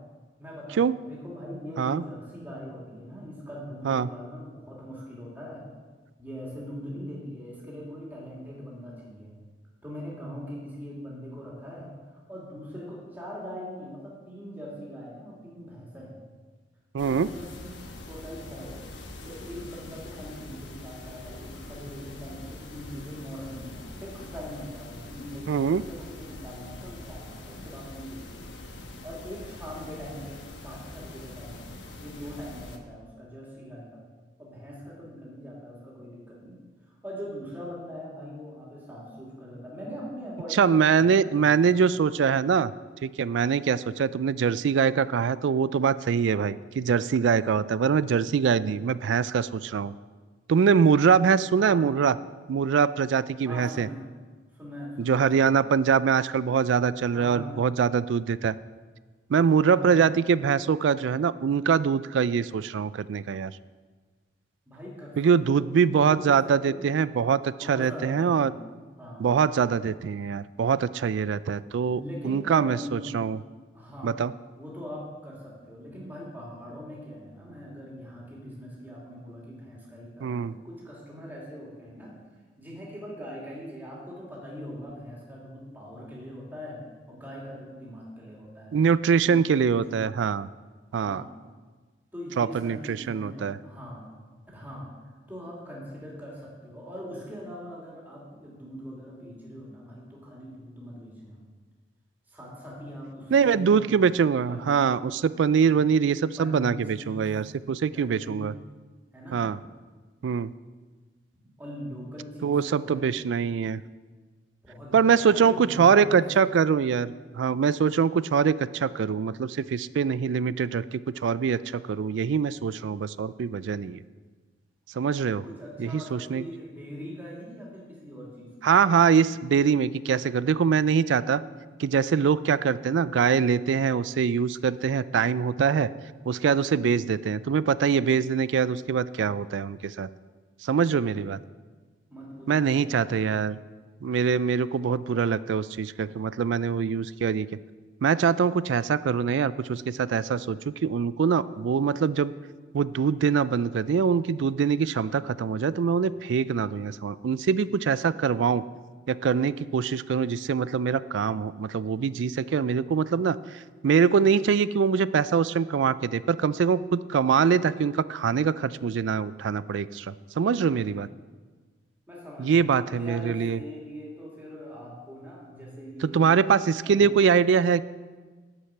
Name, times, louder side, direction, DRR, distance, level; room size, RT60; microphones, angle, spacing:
voice 1, 0.4-5.7 6.2-9.3 9.8-16.2 17.0-18.9 19.2-28.5 29.0-34.0 34.4-36.6 36.9-41.8 51.6-52.0 53.4-54.1 54.5-55.6 57.1-57.8 59.6-60.2 64.6-66.9 67.5-68.6 69.0-69.3 71.9-73.2 73.7-74.2 74.5-82.1 82.6-88.8 89.1-90.1 90.9-91.4 92.1-94.1 94.5-94.9 95.3-101.4 102.3-104.9 106.4-107.3 107.8-108.5 109.1-109.4 111.6-113.1 114.6-116.2 125.4-128.7 142.1-143.4 172.1-176.3 176.8-177.1, equal, 10° right, -5 dB, 2.7 m, -41 dB
voice 2, 16.9-17.3 25.5-25.8 40.6-42.7 43.0-49.9 50.5-52.1 52.5-53.9 55.0-58.6 59.3-63.5 65.2-68.5 69.2-73.4 74.0-74.3 80.2-80.5 88.7-90.5 90.9-91.2 92.4-93.6 103.3-108.5 109.3-109.6 110.2-110.5 112.4-113.8 114.9-124.0 125.0-125.4 125.8-126.4 128.6-131.4 131.8-135.9 136.3-140.1 140.6-141.4 142.5-143.6 144.0-147.5 148.0-152.3 152.7-158.6 159.1-163.4 163.8-171.1 172.4-173.6 176.0-177.8, right 6 dB, 80° right, 18 dB, 0.3 m, -23 dB
wood silence moresilent, 17.0-32.8, left 2 dB, 80° left, 1.1 m, -43 dB
9.8 x 8.2 x 5.9 m, 1.4 s
head